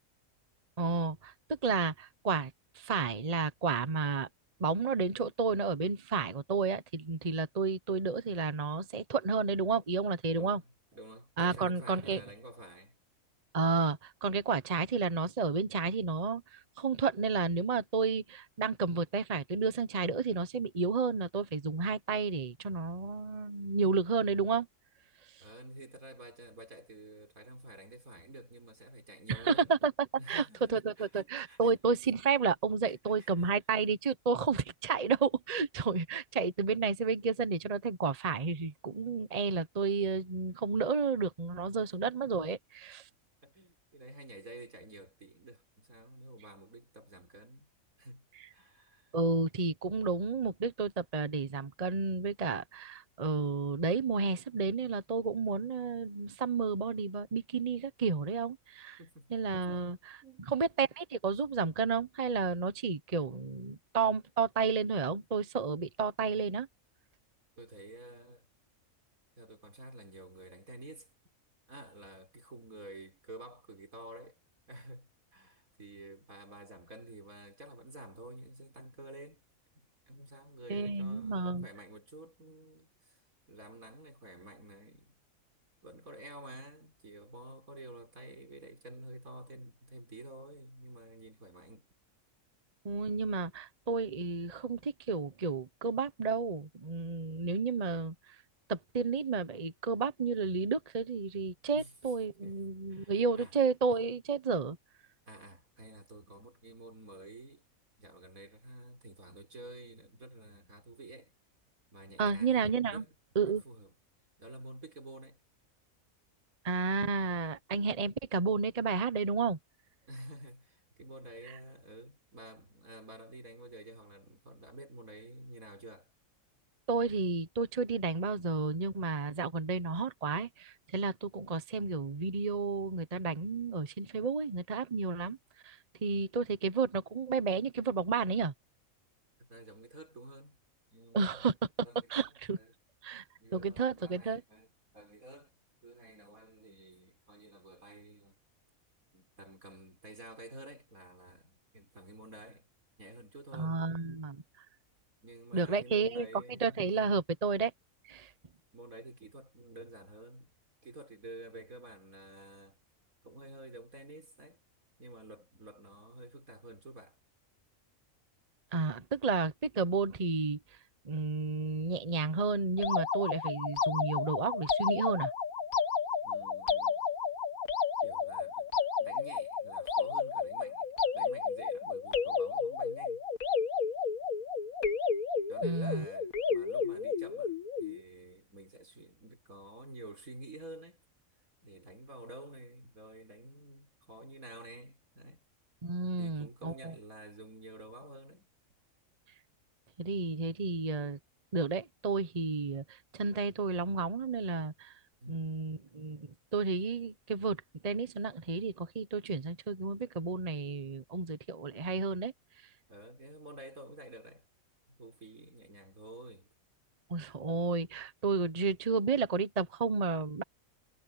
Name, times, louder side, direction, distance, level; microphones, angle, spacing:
voice 1, 0.8-4.3 4.6-10.6 11.4-12.2 13.5-24.7 29.3-29.9 30.3-30.4 30.7-43.1 49.1-59.0 59.3-60.2 60.5-66.7 80.7-81.7 92.8-98.1 98.7-104.8 112.2-113.0 113.3-113.6 116.6-119.6 126.9-135.4 135.6-138.5 141.1-141.5 142.1-142.6 143.0-143.2 143.5-144.4 153.5-154.4 155.5-157.7 158.1-158.3 168.7-170.6 171.0-175.3 185.6-186.0 195.8-196.9 200.0-201.2 201.5-204.9 205.3-212.3 217.1-220.4, right 4 dB, 30° right, 1.0 m, -31 dB
voice 2, 10.4-13.0 25.4-29.7 30.2-31.8 33.0-33.6 41.7-41.9 43.4-47.7 48.0-49.2 59.0-59.8 60.2-60.4 67.6-68.5 69.4-71.1 71.7-74.4 74.7-79.4 79.7-83.2 83.5-85.2 85.8-91.9 101.7-102.0 102.4-102.5 102.9-103.5 105.3-107.6 108.0-111.3 111.9-112.6 112.9-113.1 113.4-113.9 114.4-115.4 120.1-126.1 139.4-140.6 140.9-141.5 141.8-142.7 143.4-144.7 144.9-145.5 145.8-148.4 149.1-152.7 153.0-153.8 155.2-156.9 158.7-160.5 160.8-162.8 163.2-164.6 165.0-167.2 176.2-177.1 178.0-178.7 179.0-183.2 185.5-191.0 191.6-195.4 196.2-198.5 205.2-205.5 212.9-214.5 214.9-216.5, right 1 dB, 85° right, 5.4 m, -50 dB
sound 1, 172.8-188.0, left 6 dB, 90° left, 1.8 m, -32 dB
omnidirectional pair, 1.4 m